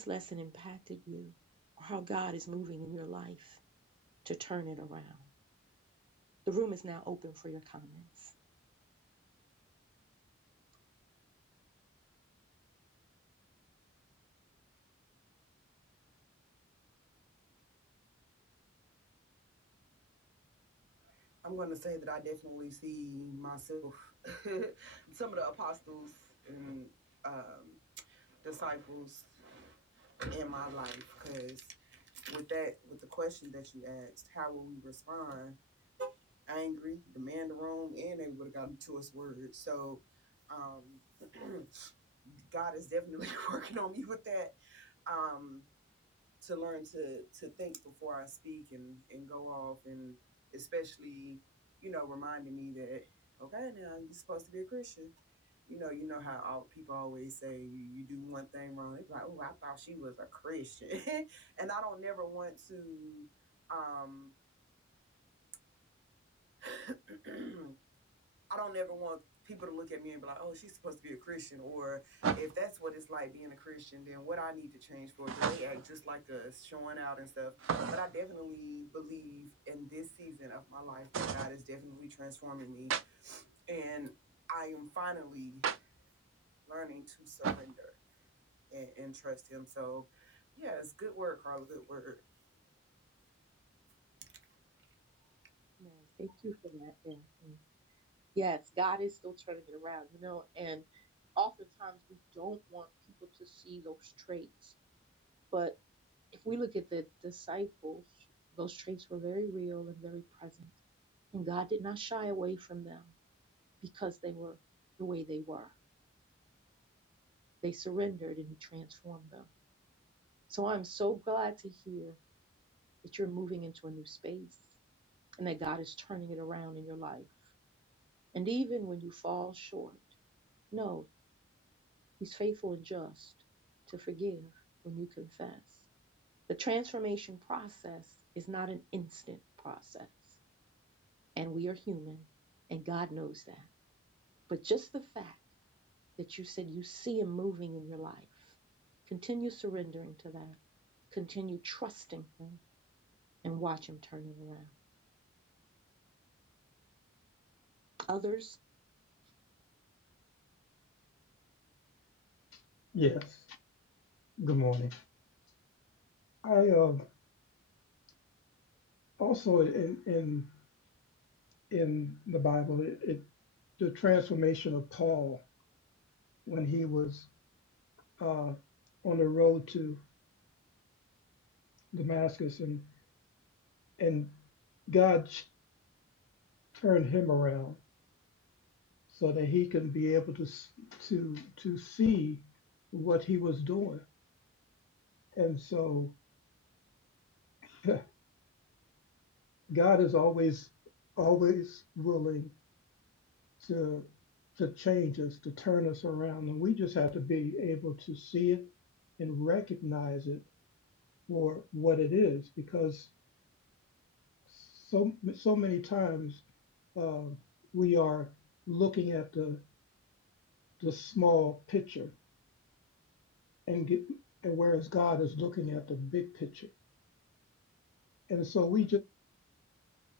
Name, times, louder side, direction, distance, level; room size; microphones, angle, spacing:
voice 1, 0.0-1.3 1.8-3.6 4.3-5.3 6.5-8.1 95.8-97.6 98.4-100.8 101.4-101.5 101.8-102.0 102.4-102.9 103.4-104.7 105.5-105.7 106.4-108.0 108.6-110.7 111.3-113.1 113.9-114.6 115.0-115.7 117.6-119.5 120.5-122.2 123.1-124.5 125.4-127.3 128.3-130.0 130.7-131.1 132.2-133.3 133.9-134.5 134.8-135.6 136.5-138.0 138.4-139.4 139.6-140.1 141.4-142.3 142.7-143.7 144.5-145.4 146.2-148.3 149.1-150.6 151.1-152.6 153.4-154.7 158.1-158.6, right 3 dB, 25° right, 0.4 m, -39 dB
voice 2, 21.4-26.9 27.2-27.8 28.1-35.6 36.0-36.1 36.5-40.0 40.5-41.0 41.3-41.9 42.2-45.7 46.4-50.2 50.5-51.4 51.8-53.1 53.4-55.1 55.7-63.3 63.7-64.3 66.6-67.7 68.5-69.2 69.4-84.1 84.5-85.6 86.7-87.9 88.7-92.2, right 2 dB, 60° right, 0.8 m, -43 dB
sound 1, 69.6-69.7 72.2-72.8 75.3-75.9 77.6-78.2 81.1-81.6 82.9-83.0 85.6-85.8 87.4-87.7, right 6 dB, 85° right, 0.5 m, -35 dB
voice 3, 162.9-163.4 164.4-165.0 166.4-167.1 169.2-170.5 171.7-173.2 173.8-175.4 176.5-177.3 178.2-178.6 179.0-180.0 181.9-182.9 184.0-184.4 184.9-185.5 186.7-187.8 189.1-192.4 192.9-194.0 195.4-196.1 197.7-198.0 199.7-200.7 201.2-202.5 203.6-204.1 204.6-208.7 209.2-210.4 211.3-213.1 214.5-216.4 217.0-217.4 217.7-218.3 218.7-219.6 220.8-222.1 223.7-226.7 228.3-229.0, left 5 dB, 75° left, 0.4 m, -30 dB
2.6 x 2.1 x 2.9 m
head